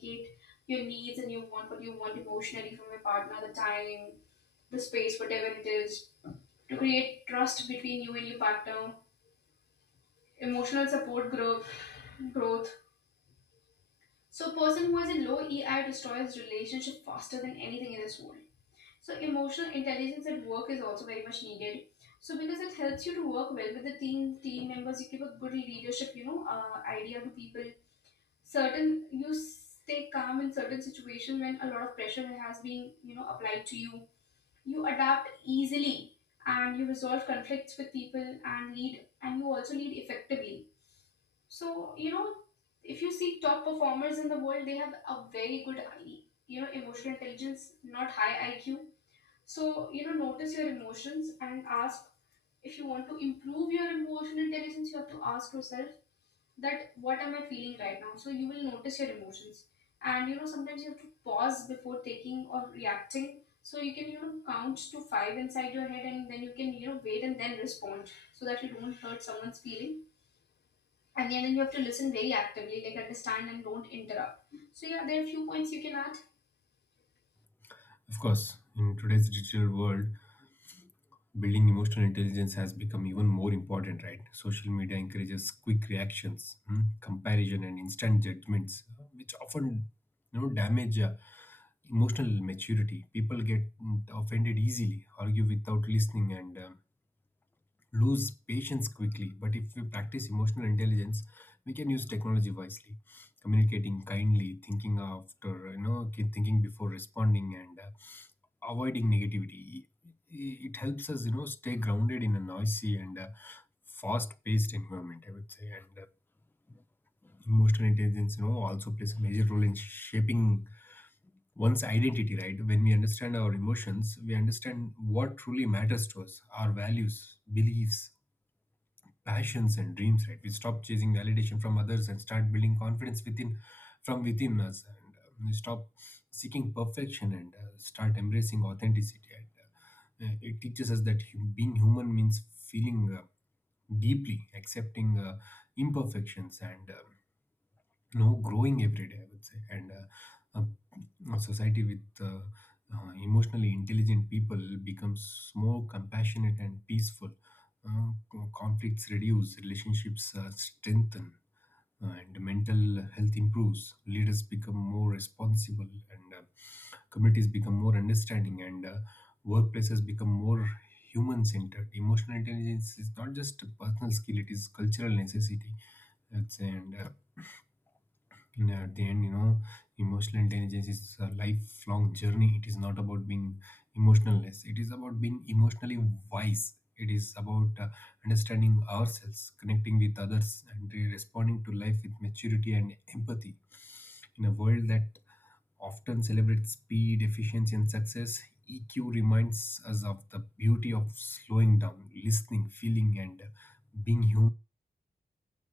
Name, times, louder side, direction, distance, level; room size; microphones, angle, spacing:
voice 1, 0.0-4.2 4.7-6.4 6.7-9.0 10.4-12.8 14.3-18.4 18.8-27.7 28.5-29.6 29.9-34.1 34.6-36.1 36.4-40.6 41.5-42.4 42.8-46.2 46.5-48.9 49.5-52.1 52.6-56.0 56.6-59.6 60.0-70.0 71.1-76.2, left 6 dB, 90° left, 1.1 m, -35 dB
voice 2, 77.6-80.9 81.3-89.9 90.3-96.8 97.9-108.3 108.6-116.1 116.7-116.8 117.2-121.1 121.6-128.1 129.3-143.3 143.9-147.1 148.1-161.4 161.7-177.6 178.3-186.7 187.0-204.5, left 1 dB, 10° left, 0.5 m, -31 dB
8.1 x 6.3 x 6.1 m
wide cardioid pair, 125°, 17 cm